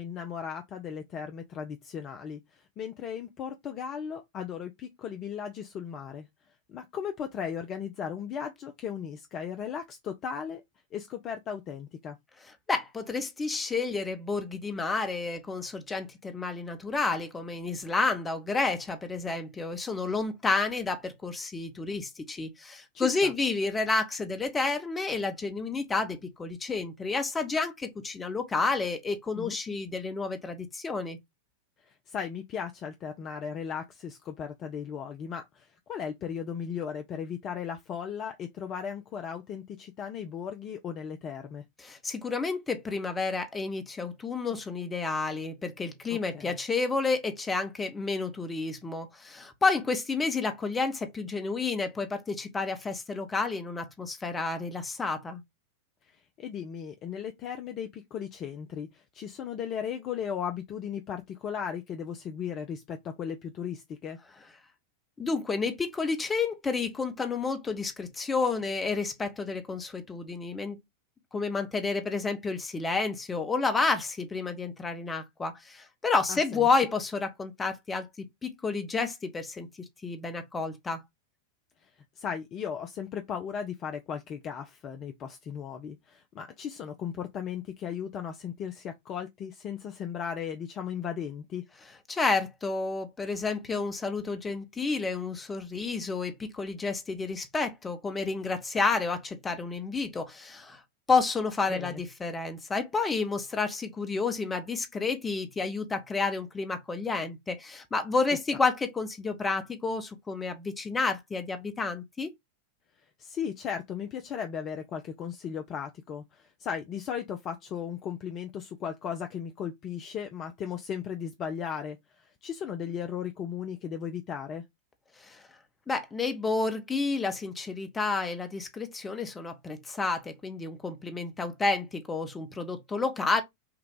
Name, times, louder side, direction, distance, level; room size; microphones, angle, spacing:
voice 1, 0.0-2.4 2.8-6.2 6.7-10.6 10.9-12.2 22.9-23.3 29.3-29.5 31.9-41.6 46.1-46.6 56.4-64.2 76.3-76.7 82.2-91.6 101.7-102.0 108.5-108.6 113.2-122.0 122.4-124.6, left 8 dB, 30° left, 0.6 m, -36 dB
voice 2, 12.7-31.2 41.8-55.4 65.2-70.8 71.3-78.1 78.4-79.7 80.0-81.0 92.1-100.8 101.1-112.3 125.3-125.4 125.9-133.4, left 4 dB, 15° left, 1.0 m, -30 dB
5.7 x 2.4 x 3.8 m
figure-of-eight pair, 90°, 0 cm